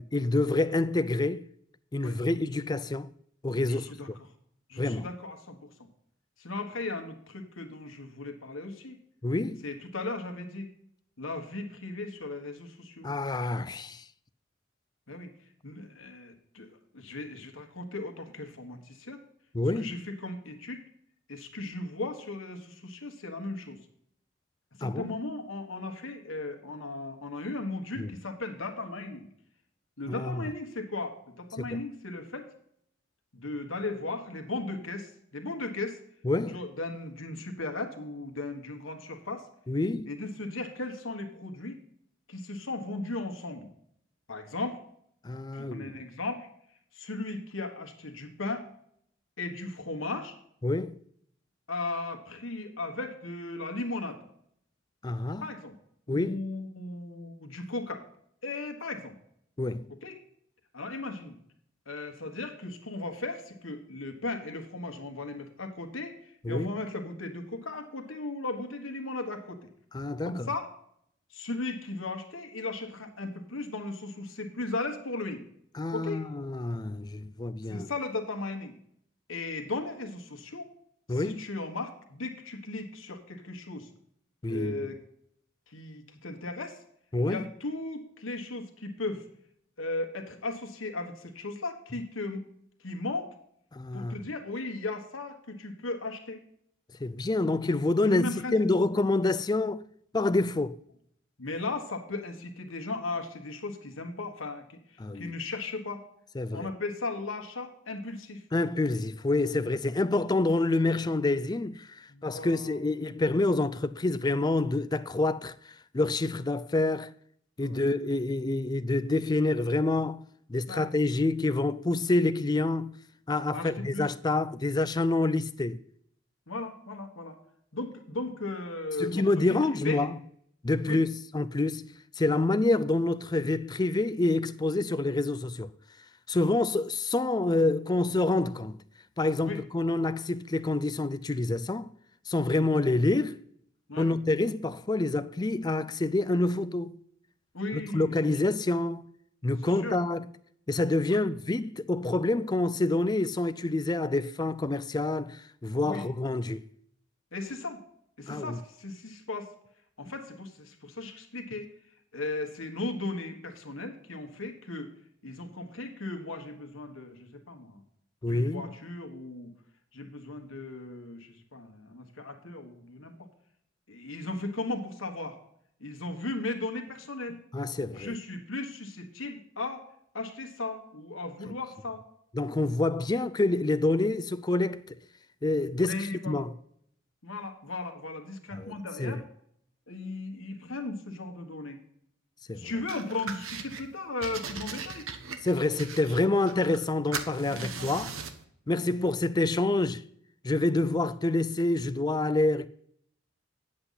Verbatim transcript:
il devrait intégrer une Oui, vraie éducation aux je réseaux suis sociaux. d'accord. Je suis Vraiment. d'accord à cent pour cent. Sinon, après, il y a un autre truc que- dont je voulais parler aussi. Oui? C'est tout à l'heure, j'avais dit la vie privée sur les réseaux sociaux. Ah oui. Mais oui. Euh, te- je vais, je vais te raconter en tant qu'informaticien ce que Oui? j'ai fait comme étude et ce que je vois sur les réseaux sociaux, c'est la même chose. À un Ah certain bon? moment, on, on a fait, euh, on a, on a eu un module qui Hmm. s'appelle data mining. Le data Ah, mining, c'est quoi? Le data c'est quoi? mining, c'est le fait de- d'aller voir les bons de caisse, les bons de caisse tu Ouais? vois, d'un- d'une supérette ou d'un- d'une grande surface et Oui? de se dire quels sont les produits qui se sont vendus ensemble. Par exemple, je Ah vais donner un oui. exemple, celui qui a acheté du pain et du fromage Oui? a pris avec de la limonade, par Ah, exemple, oui? ou, ou du coca, et par exemple. Oui? OK? Alors imagine, euh, c'est-à-dire que ce qu'on va faire, c'est que le pain et le fromage, on va les mettre à côté et on va Oui? mettre la bouteille de coca à côté ou la bouteille de limonade à côté. Ah, Comme d'accord. ça, celui qui veut acheter, il achètera un peu plus dans le sens où c'est plus à l'aise pour lui. OK? Ah, je vois C'est bien. ça le data mining. Et dans les réseaux sociaux, si Oui? tu remarques, dès que tu cliques sur quelque chose Oui? euh, qui, qui t'intéresse, il y a Ouais? toutes les choses qui peuvent euh, être associées avec cette chose-là qui te, qui montrent pour te Ah, dire, oui, il y a ça que tu peux acheter. c'est bien. Donc, il vous C'est donne le un même système de principe. recommandation par défaut. Mais là, ça peut inciter des gens à acheter des choses qu'ils n'aiment pas, enfin, qui, Ah qui oui, ne cherchent pas. c'est On vrai. appelle ça l'achat impulsif. Impulsif, oui, c'est vrai. C'est important dans le merchandising parce que c'est, Voilà. il il permet aux entreprises vraiment de- d'accroître leur chiffre d'affaires et de, Ouais. et, et- et de définir vraiment des Ouais. stratégies qui vont pousser les clients à, à À faire acheter des plus. achats, des achats non listés. Voilà, voilà, voilà. Donc, donc, Ce euh, qui me notre vie dérange, privée, moi, de oui, plus en plus, c'est la manière dont notre vie privée est exposée sur les réseaux sociaux. Souvent, s- sans euh, qu'on se rende compte. Par exemple, oui, quand on accepte les conditions d'utilisation, sans vraiment les lire, on ouais, autorise parfois les applis à accéder à nos photos, notre oui, localisation, nos c'est sûr. contacts. Et ça devient Ouais, vite au problème quand ces données sont utilisées à des fins commerciales, voire oui. revendues. Et c'est ça. Et c'est Ah ça, oui. ce qui c'est ce qui se passe. En fait, c'est pour, c'est pour ça que j'expliquais. Euh, c'est nos données personnelles qui ont fait que ils ont compris que moi, j'ai besoin de, je sais pas moi, d'une Oui. voiture ou j'ai besoin de, je sais pas, un aspirateur ou de n'importe. Et ils ont fait comment pour savoir? Ils ont vu mes données personnelles. Ah, c'est Je vrai. suis plus susceptible à acheter ça ou à Très vouloir bien. ça. Donc, on voit bien que les les données se collectent euh, Oui, voilà. discrètement. Voilà, voilà, voilà. Ah Discrètement oui, c'est derrière, vrai. ils, ils prennent ce genre de données. C'est Si tu vrai. veux, on pourra en discuter plus tard, euh, plus en détail. C'est vrai, c'était vraiment intéressant d'en parler avec toi. Merci pour cet échange. Je vais devoir te laisser, je dois aller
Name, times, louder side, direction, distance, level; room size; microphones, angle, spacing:
voice 1, 0.1-1.4 1.9-3.1 3.4-3.9 4.8-5.1 9.2-9.6 13.0-14.0 19.5-19.9 24.8-25.1 28.0-28.1 30.1-30.5 31.7-31.8 36.2-36.6 39.7-40.1 45.2-45.9 50.6-51.0 55.0-55.5 56.1-56.4 59.6-59.9 66.4-66.7 69.9-70.5 75.7-77.9 81.1-81.4 84.4-84.9 87.1-87.5 93.7-94.1 97.0-99.8 100.1-100.8 105.0-105.3 106.4-106.7 108.5-115.5 115.9-117.1 117.6-120.2 120.5-122.9 123.3-125.8 129.0-130.2 130.6-131.9 132.2-135.7 136.3-138.8 139.2-141.9 142.3-143.4 144.0-147.0 147.9-149.1 149.4-150.3 150.7-156.6 158.3-158.6 168.2-168.7 177.5-178.1 182.4-185.0 185.4-186.5 188.5-188.7 189.0-189.2 192.5-192.7 195.4-198.1 198.7-200.0 200.4-202.7, left 2 dB, 20° left, 0.4 m, -27 dB
voice 2, 3.7-4.1 4.7-5.7 6.4-9.0 9.6-10.7 11.2-13.1 15.1-15.3 15.6-19.2 19.7-20.8 21.3-23.8 24.8-29.3 30.0-32.5 33.3-36.0 36.5-39.5 40.1-41.8 42.3-43.7 44.3-44.8 45.5-46.5 46.9-48.7 49.4-50.4 51.7-54.2 55.4-55.7 56.1-58.0 58.4-59.1 60.0-60.2 60.7-61.4 61.9-69.7 70.2-70.7 71.3-75.4 75.9-76.2 77.7-78.7 79.3-80.7 81.1-83.9 84.5-85.0 85.7-86.8 87.2-89.2 89.8-92.4 92.8-93.3 93.9-96.4 98.0-98.6 101.4-106.0 106.5-108.4 112.1-113.1 117.6-117.8 120.7-120.9 123.5-124.1 126.5-127.4 127.7-129.6 129.8-130.1 130.9-131.0 139.4-139.6 142.5-142.7 143.9-144.1 147.5-148.1 149.7-149.9 151.1-151.2 155.8-156.1 157.3-157.8 158.2-159.5 160.0-161.7 162.1-164.9 165.2-167.8 168.3-169.5 169.9-173.3 173.9-175.4 175.8-177.4 177.9-179.8 180.1-182.0 185.8-186.5 187.2-189.2 189.9-191.8 192.6-195.1 197.5-198.0 200.6-200.7, left 2 dB, 80° left, 1.5 m, -36 dB
sound 1, 192.9-193.8 194.2-196.9 197.1-198.4, right 5 dB, 90° right, 1.1 m, -39 dB
9.8 x 7.9 x 4.0 m
head